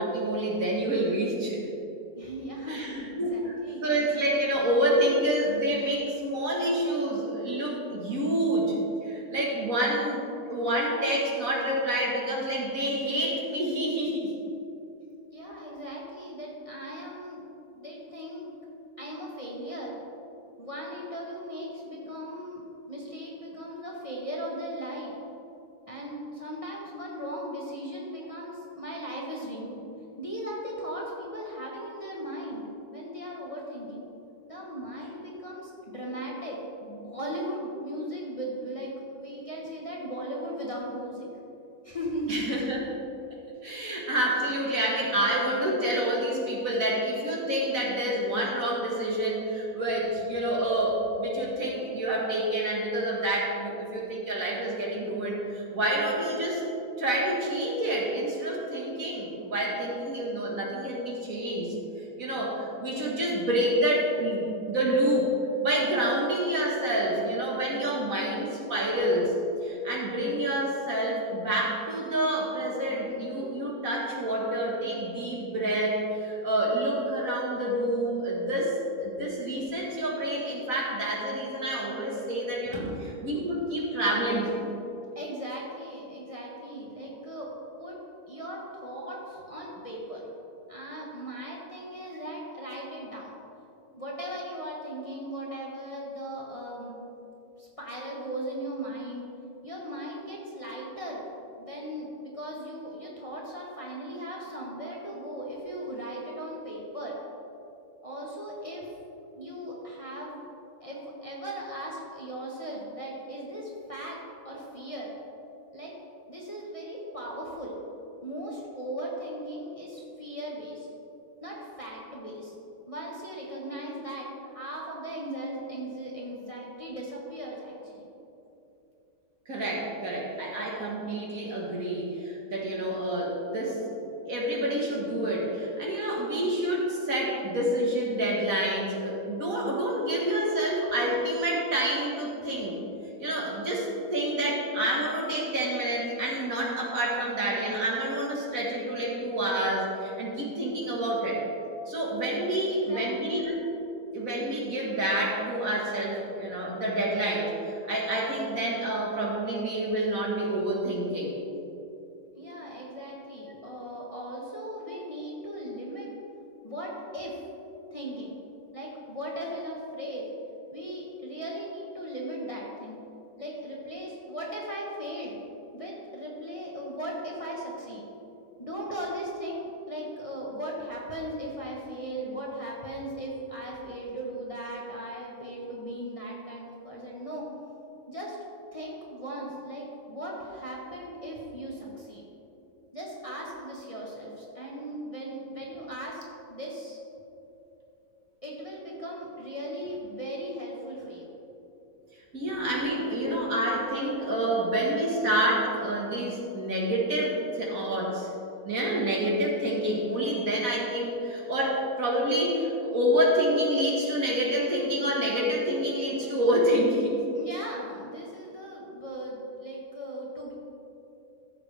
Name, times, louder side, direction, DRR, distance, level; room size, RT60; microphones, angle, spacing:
voice 1, 0.0-1.6 2.7-8.7 9.0-14.3 42.3-42.8 43.6-56.6 57.0-61.7 62.2-65.3 65.6-69.3 69.6-82.8 83.2-84.7 129.5-142.8 143.2-151.4 151.9-153.5 154.1-161.4 202.3-208.3 208.6-217.2, right 1 dB, 55° right, -3 dB, 2.1 m, -28 dB
voice 2, 2.1-3.9 15.3-17.4 17.7-18.5 19.0-20.0 20.6-25.2 25.9-29.8 30.2-34.0 34.5-41.3 41.8-42.5 82.7-83.0 85.1-88.0 88.3-90.3 90.7-93.4 93.9-97.0 97.6-99.3 99.6-101.2 101.6-107.1 108.0-108.9 109.4-110.4 110.8-115.1 115.7-115.9 116.3-117.7 118.2-120.9 121.4-122.5 122.9-128.1 152.7-153.4 162.3-166.1 166.6-167.4 167.9-168.3 168.7-170.3 170.7-173.0 173.4-175.4 175.7-178.0 178.6-187.4 188.1-188.4 188.7-192.2 192.9-197.0 198.4-201.3 217.3-220.5, right 1 dB, 20° left, -4 dB, 1.3 m, -38 dB
14.0 x 7.4 x 3.4 m, 2.8 s
omnidirectional pair, 1.7 m